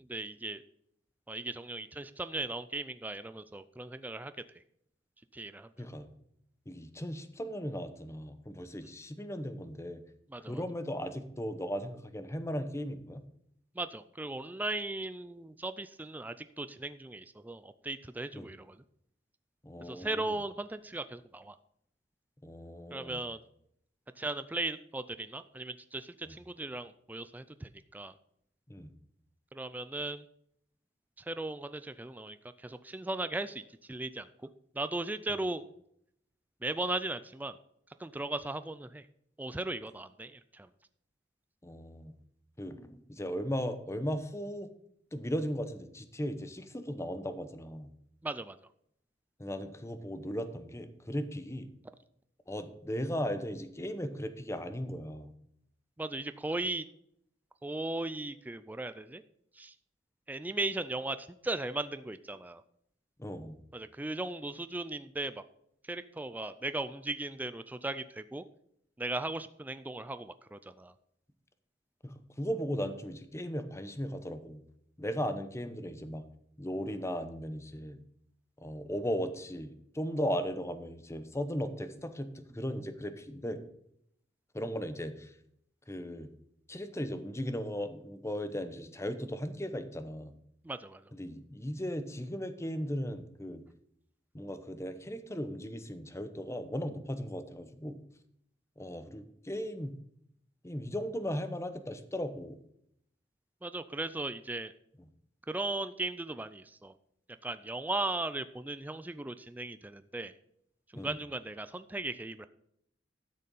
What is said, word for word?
근데 이게 아, 이게 정녕 이천십삼 년에 나온 게임인가 이러면서 그런 생각을 하게 돼. 지티에이를 하면. 그러니까 이게 이천십삼 년에 나왔잖아. 그럼 벌써 이제 음, 십이 년 된 건데 맞아, 맞아. 그럼에도 아직도 너가 생각하기에는 할 만한 게임인 거야? 맞아. 그리고 온라인 서비스는 아직도 진행 중에 있어서 업데이트도 해주고 응. 이러거든. 그래서 어, 새로운 컨텐츠가 계속 나와. 어, 그러면 같이 하는 플레이어들이나 아니면 진짜 실제 응, 친구들이랑 모여서 해도 되니까. 응. 그러면은 새로운 컨텐츠가 계속 나오니까 계속 신선하게 할 수 있지. 질리지 않고. 나도 응. 실제로 매번 하진 않지만 가끔 들어가서 하고는 해. 오, 새로 이거 나왔네? 이렇게 하면서. 어, 그 이제 얼마 얼마 후 또 미뤄진 것 같은데 지티에이 이제 식스도 나온다고 하잖아. 맞아, 맞아. 근데 나는 그거 보고 놀랐던 게 그래픽이 어 내가 알던 이제 게임의 그래픽이 아닌 거야. 맞아. 이제 거의, 거의 그 뭐라 해야 되지? 애니메이션 영화 진짜 잘 만든 거 있잖아. 어, 맞아. 그 정도 수준인데 막 캐릭터가 내가 움직이는 대로 조작이 되고 내가 하고 싶은 행동을 하고 막 그러잖아. 그러니까 그거 보고 난 좀 이제 게임에 관심이 가더라고. 내가 아는 게임들은 이제 막 롤이나 아니면 이제 어, 오버워치 좀 더 아래로 가면 이제 서든 어택, 스타크래프트 그런 이제 그래픽인데 그런 거는 이제 그 캐릭터 이제 움직이는 거, 거에 대한 이제 자유도도 한계가 있잖아. 맞아, 맞아. 근데 이- 이제 지금의 게임들은 그 뭔가 그 내가 캐릭터를 움직일 수 있는 자유도가 워낙 높아진 것 같아가지고 어 그리고 게임 게임 이 정도면 할 만하겠다 싶더라고. 맞아. 그래서 이제 그런 게임들도 많이 있어. 약간 영화를 보는 형식으로 진행이 되는데 응, 중간중간 내가 선택에 개입을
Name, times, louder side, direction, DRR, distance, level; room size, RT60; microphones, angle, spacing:
voice 1, 0.1-0.6 1.3-4.3 5.3-5.7 10.3-10.6 13.8-18.8 19.8-21.5 22.9-23.4 24.2-28.1 29.5-30.2 31.2-33.6 33.9-34.3 34.7-35.6 36.6-37.6 38.0-39.0 39.4-40.7 48.2-48.6 56.0-56.8 57.6-59.2 59.6-59.7 60.3-62.6 63.7-65.4 65.9-68.4 69.0-70.9 90.6-91.0 103.6-104.7 105.5-106.9 107.4-110.3 110.9-112.5, right 2 dB, 10° right, 12 dB, 0.4 m, -37 dB
voice 2, 6.7-10.0 10.4-13.2 18.3-18.5 19.6-20.4 22.4-23.2 26.2-26.4 28.7-28.9 41.6-42.1 42.6-44.7 45.1-47.9 49.4-51.7 52.5-55.3 63.2-63.6 72.0-74.6 75.0-76.2 76.6-78.0 78.6-83.6 84.5-85.3 85.9-86.3 86.7-90.3 91.1-93.6 94.3-98.0 98.8-99.9 100.6-102.6 105.0-105.1 110.9-111.2, equal, 15° left, 10 dB, 0.9 m, -37 dB
12.5 x 6.6 x 5.4 m, 0.72 s
head